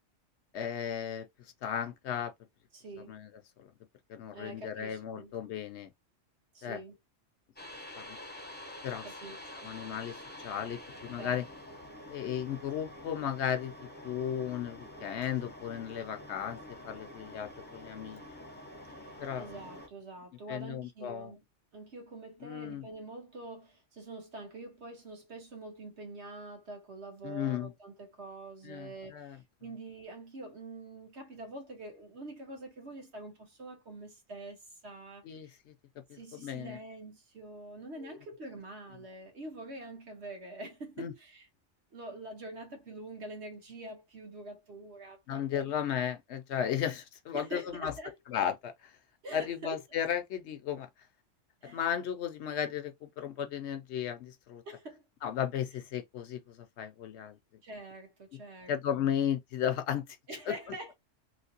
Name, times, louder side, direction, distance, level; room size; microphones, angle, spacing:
voice 1, 0.5-1.3 1.6-2.3 3.1-3.3 3.6-3.7 4.1-5.9 6.6-6.8 8.0-8.2 8.8-9.1 9.6-10.2 10.4-11.4 12.1-13.7 14.0-18.2 19.2-19.5 20.5-21.3 22.4-22.9 27.2-27.7 28.6-29.4 35.2-35.7 36.1-36.8 38.0-38.2 41.0-41.1 45.3-47.9 48.3-48.9 49.3-50.9 51.6-54.6 55.2-57.4 58.7-60.2 60.5-60.6, left 9 dB, 70° left, 0.8 m, -35 dB
voice 2, 2.7-3.2 4.3-5.3 6.5-7.0 9.0-9.7 11.2-11.5 18.9-21.4 21.7-35.5 36.1-41.5 41.9-45.7 47.3-48.2 49.2-50.0 51.6-51.8 54.6-55.0 57.6-59.1 60.3-60.9, right 2 dB, 60° right, 1.5 m, -45 dB
sound 1, 7.6-19.9, left 1 dB, 10° left, 0.7 m, -47 dB
3.2 x 2.9 x 2.8 m
omnidirectional pair, 1.3 m